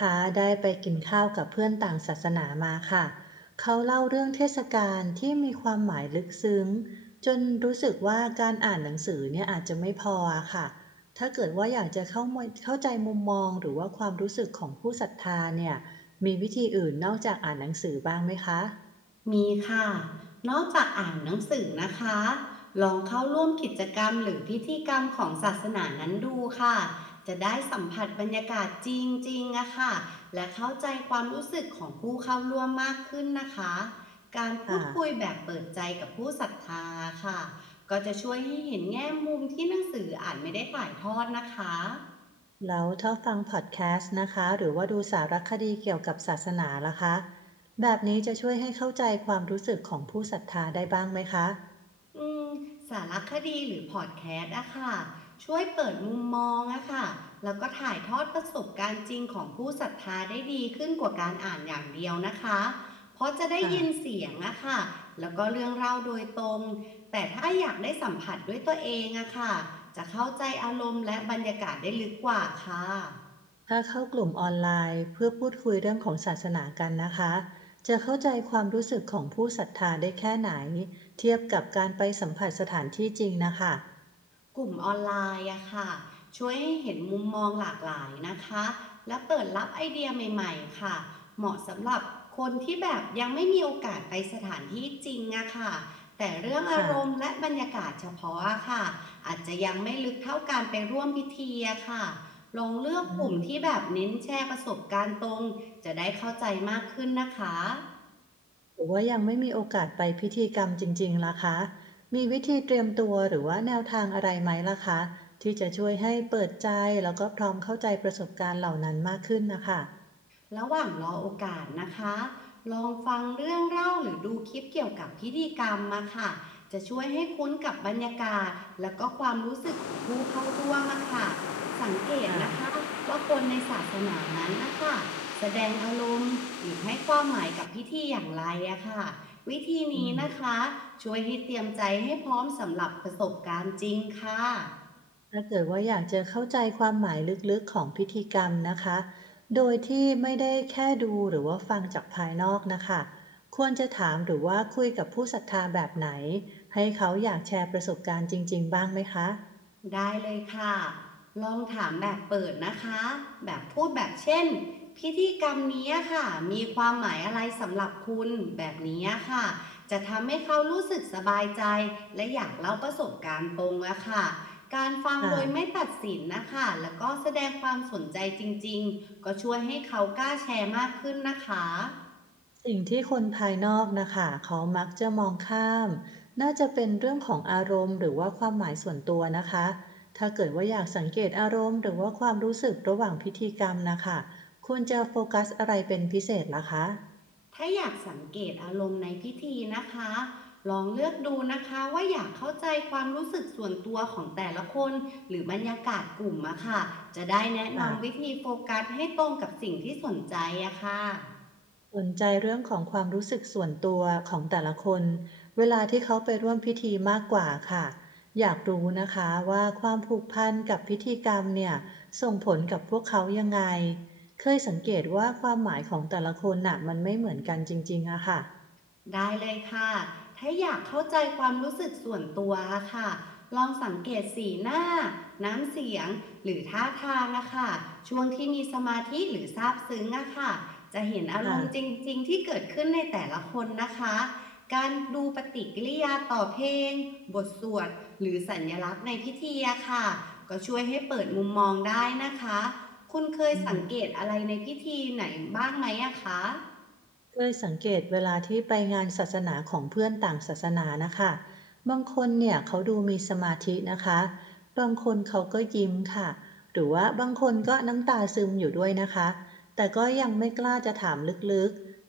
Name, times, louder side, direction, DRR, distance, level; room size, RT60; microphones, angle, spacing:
voice 1, 0.0-10.7 11.2-18.8 34.7-35.0 42.6-47.2 47.8-51.6 63.6-63.9 73.7-77.4 77.8-80.9 81.2-83.8 96.7-97.0 103.1-103.4 108.8-111.7 112.1-119.9 132.3-132.6 139.9-140.3 145.3-153.2 153.5-159.4 175.2-175.5 182.6-189.8 190.1-197.0 207.8-208.0 211.9-217.9 218.3-224.0 224.4-228.5 241.4-241.7 253.5-253.9 257.3-271.8, right 3 dB, 20° right, 15 dB, 0.3 m, -28 dB
voice 2, 19.3-20.1 20.4-22.4 22.7-33.9 34.3-42.0 52.1-52.6 52.9-55.1 55.5-57.2 57.4-69.7 69.9-73.2 84.5-91.0 91.4-92.0 92.3-102.2 102.5-107.8 120.5-144.7 159.8-160.9 161.4-164.6 165.0-179.0 179.2-181.9 197.5-211.3 229.1-247.9 248.2-252.7 253.1-256.6, left 3 dB, ahead, -3 dB, 1.7 m, -31 dB
sound 1, 129.6-137.7, left 8 dB, 70° left, 0.4 m, -35 dB
12.0 x 12.0 x 4.4 m, 0.99 s
head